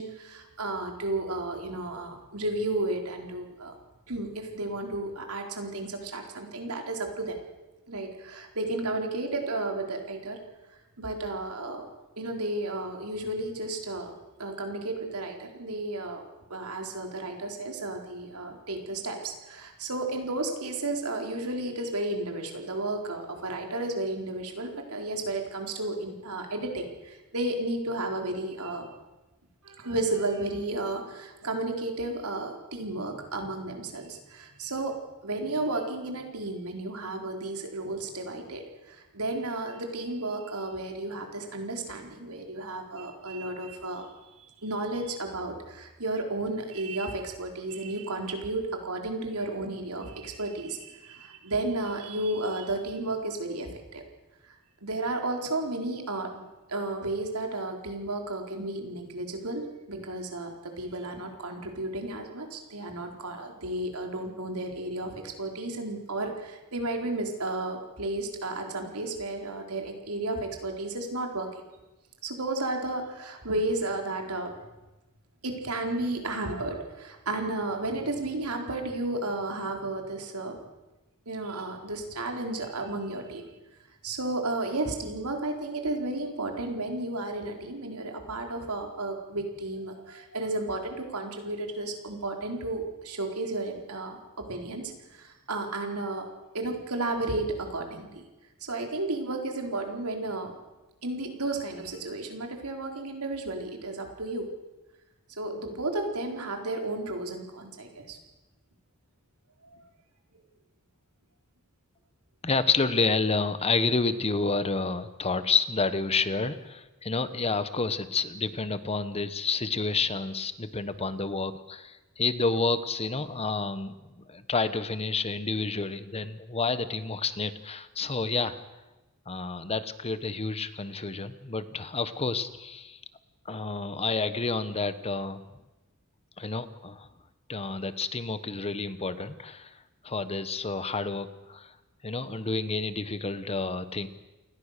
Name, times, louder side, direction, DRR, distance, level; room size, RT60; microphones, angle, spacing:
voice 1, 0.0-3.8 4.1-7.4 7.9-10.4 11.0-11.9 12.2-14.1 14.4-16.2 16.5-28.9 29.6-35.0 35.2-44.0 44.4-54.0 54.8-56.4 56.7-71.5 72.2-74.5 75.4-80.6 81.3-83.4 84.0-96.3 96.5-98.2 98.6-100.5 101.0-104.5 105.4-108.2 109.6-109.8, right 2 dB, 90° right, 3 dB, 4.3 m, -33 dB
voice 2, 112.4-128.6 129.3-133.0 133.4-135.4 136.4-137.1 137.5-141.7 142.0-144.1, left 4 dB, 30° left, 13 dB, 1.1 m, -29 dB
28.5 x 20.0 x 6.7 m, 1.1 s
head